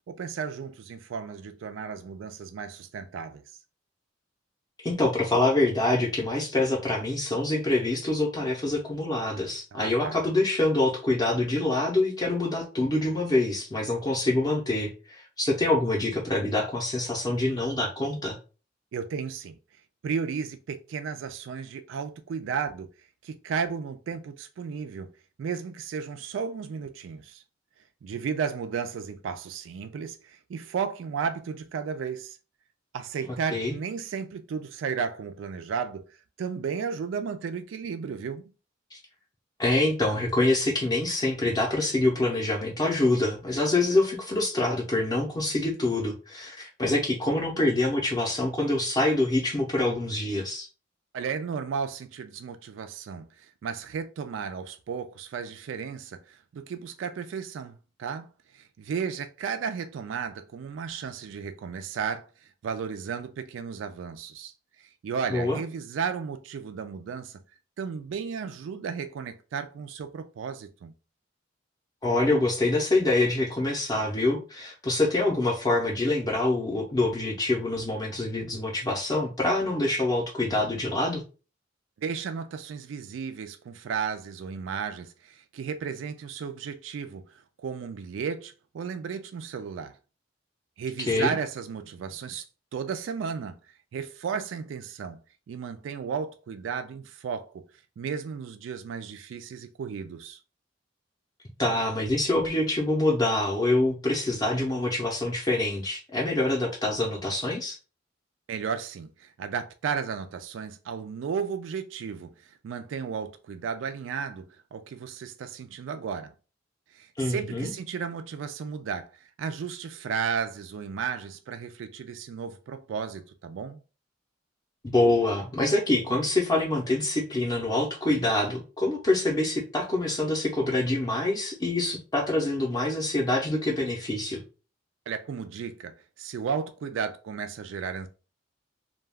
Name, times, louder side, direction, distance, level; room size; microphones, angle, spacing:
voice 1, 0.1-3.4 9.7-10.2 18.9-19.5 20.0-22.9 23.2-25.1 25.4-27.4 28.0-32.4 32.9-36.1 36.4-38.5 51.1-58.3 58.5-62.3 62.6-64.5 64.8-67.4 67.8-70.9 82.0-90.0 90.8-92.5 92.7-95.2 95.5-97.6 98.0-100.4 108.5-116.3 116.9-123.8 135.1-138.1, right 6 dB, 75° right, 0.3 m, -34 dB
voice 2, 4.8-18.4 33.5-33.7 38.9-39.0 39.6-50.7 65.3-65.6 72.0-81.2 91.0-91.4 101.6-107.8 117.2-117.7 124.8-134.4, left 2 dB, 20° left, 0.5 m, -25 dB
2.2 x 2.2 x 3.3 m
head